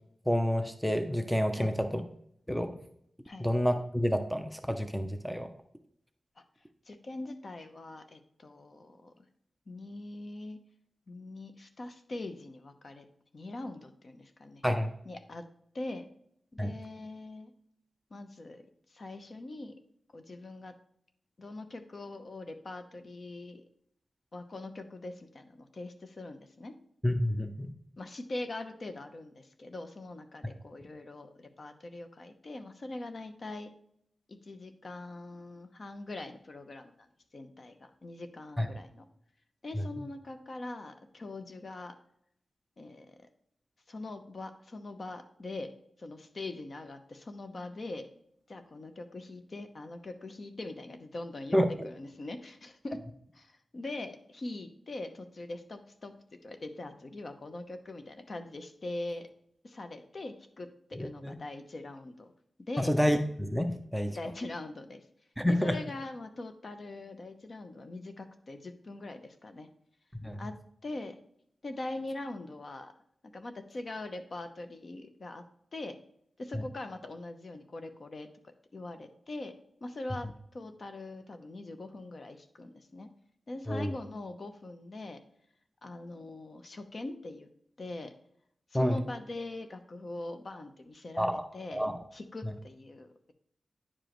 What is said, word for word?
訪問して受験を決めたと思うけど、はい、どんな感じだったんですか、受験自体は。あ、受験自体は、えっと、に、に、にステージに分かれ、にラウンドっていうんですかね、はい。にあって、はい。で、まず最初にこう自分がどの曲ををレパートリーはこの曲ですみたいなのを提出するんですね。うんうんうん。まあ、指定がある程度あるんですけど、その中でこういろいろレパートリーを書いて、まあ、それがだいたいいちじかんはんぐらいのプログラムなんです、全体が。にじかんはい。ぐらいの。で、そのうん中から教授が、えーその場、その場で、そのステージに上がって、その場で、じゃあこの曲弾いて、あの曲弾いてみたいな感じでどんどん言ってくるんですね。で、弾いて、途中でストップストップって言われて、じゃあ次はこの曲みたいな感じで指定されて弾くっていうのがだいいちラウンドあ、そで、れ第一ですね。第一番。だいいちラウンドです。で、それが、まあ、トータルだいいちラウンドは短くてじゅっぷんぐらいですかね。あっはて、で、だいにラウンドは、なんかまた違うレパートリーがあって、で、そこからまた同じようにこれこれとかって言われて、まあ、それはトータル多分にじゅうごふんぐらい弾くんですね。で、最後のごふんで、あのー初見って言って、その場い。で楽譜をバーンって見せられあて、あ、弾くっはい。ていう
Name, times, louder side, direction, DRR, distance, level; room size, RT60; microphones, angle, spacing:
voice 1, 0.3-2.0 2.5-2.7 3.4-5.5 14.6-14.9 16.6-16.7 27.0-27.7 38.6-38.7 51.5-51.7 61.0-61.3 62.9-64.2 65.4-65.7 70.2-70.4 83.7-83.9 88.7-89.0 91.2-91.5 91.7-91.9, equal, ahead, 7 dB, 0.5 m, -28 dB
voice 2, 6.9-9.1 9.7-10.6 11.1-13.1 13.3-14.6 15.1-15.4 15.7-16.1 16.5-17.5 18.1-18.6 18.9-19.7 20.1-20.7 21.4-23.6 24.3-26.7 28.0-33.7 34.3-37.1 37.3-39.0 39.6-42.0 42.8-43.1 43.9-45.7 46.0-48.1 48.5-51.6 51.8-53.0 53.3-56.1 56.4-59.3 59.6-62.3 62.7-62.9 64.1-65.1 65.5-69.7 70.4-71.2 71.6-72.9 73.3-75.4 75.7-76.0 76.4-79.6 79.8-83.1 83.5-85.2 85.8-87.5 87.8-88.1 88.7-91.9 92.1-93.3, left 2 dB, 45° left, 7 dB, 0.7 m, -42 dB
9.8 x 5.0 x 3.0 m, 0.70 s
wide cardioid pair, 135°, 0 cm